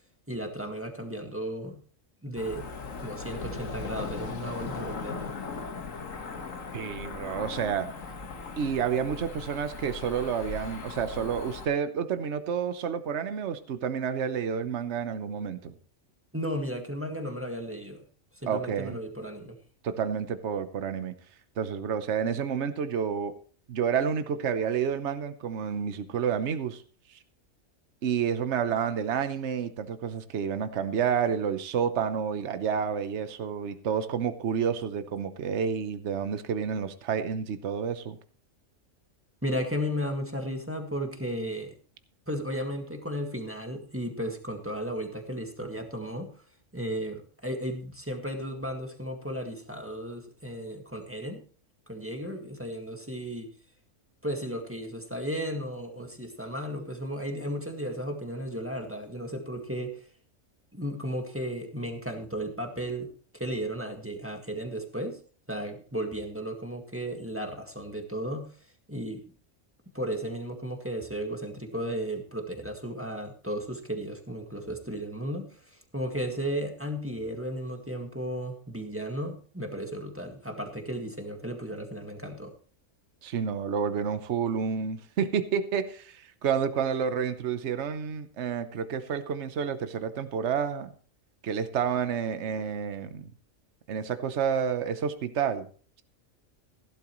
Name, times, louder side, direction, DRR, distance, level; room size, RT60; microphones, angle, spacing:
voice 1, 0.3-1.8 2.2-2.6 3.0-5.3 16.3-18.0 18.3-19.6 39.4-41.7 42.3-46.3 46.7-51.4 51.9-53.5 54.2-60.1 60.7-63.1 63.3-65.2 65.5-68.5 68.9-69.2 69.9-82.5, equal, 10° right, 3 dB, 1.7 m, -34 dB
Cricket / Motor vehicle (road), 2.4-11.7, left 4 dB, 80° left, 1.9 m, -38 dB
voice 2, 6.7-7.9 8.6-15.7 18.5-19.0 19.8-21.1 21.6-23.3 23.7-26.8 28.0-38.2 83.2-90.9 91.4-93.3 93.9-95.7, right 7 dB, 60° right, 10 dB, 1.2 m, -29 dB
15.5 x 12.0 x 3.1 m, 0.40 s
omnidirectional pair, 1.3 m